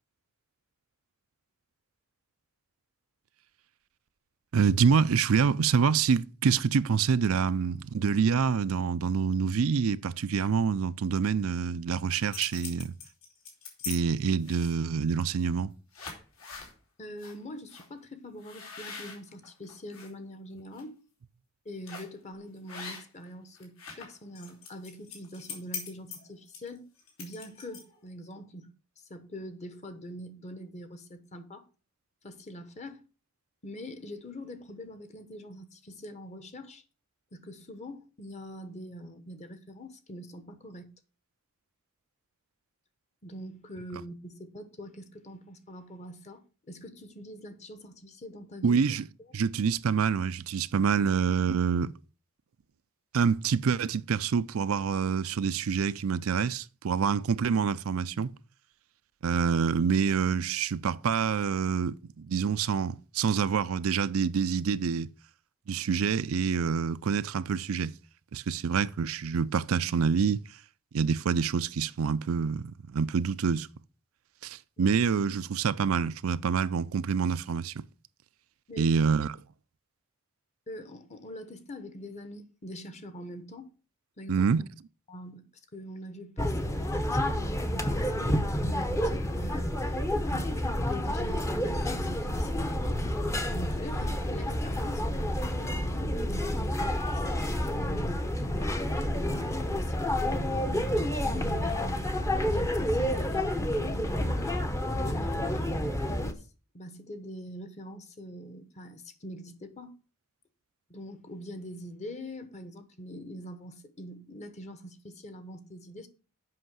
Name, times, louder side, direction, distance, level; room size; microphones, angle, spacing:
voice 1, 4.5-12.9 13.9-15.7 48.6-49.1 49.3-51.9 53.1-58.3 59.2-65.1 65.7-67.9 68.3-70.4 70.9-73.7 74.4-77.8 78.8-79.3 84.3-84.7, right 6 dB, 80° right, 0.5 m, -26 dB
sound 1, 12.0-14.0 14.4-14.9 15.5-15.6 15.9-16.7 17.2-17.3 17.7-17.9 18.4-20.1 20.5-20.8 21.9-22.2 22.7-23.3 23.5-28.0, left 5 dB, 80° left, 3.0 m, -42 dB
voice 2, 17.0-21.0 21.6-26.9 27.2-31.7 32.2-33.0 33.6-36.8 37.3-40.9 43.2-48.8 74.8-74.9 78.7-79.1 80.7-83.7 84.2-84.5 85.1-85.5 85.7-93.0 93.5-102.1 102.5-104.4 104.9-106.5 106.7-109.9 110.9-116.1, equal, 35° left, 1.0 m, -44 dB
sound 2, 86.4-106.3, left 1 dB, 15° left, 0.7 m, -29 dB
7.8 x 5.7 x 6.1 m
head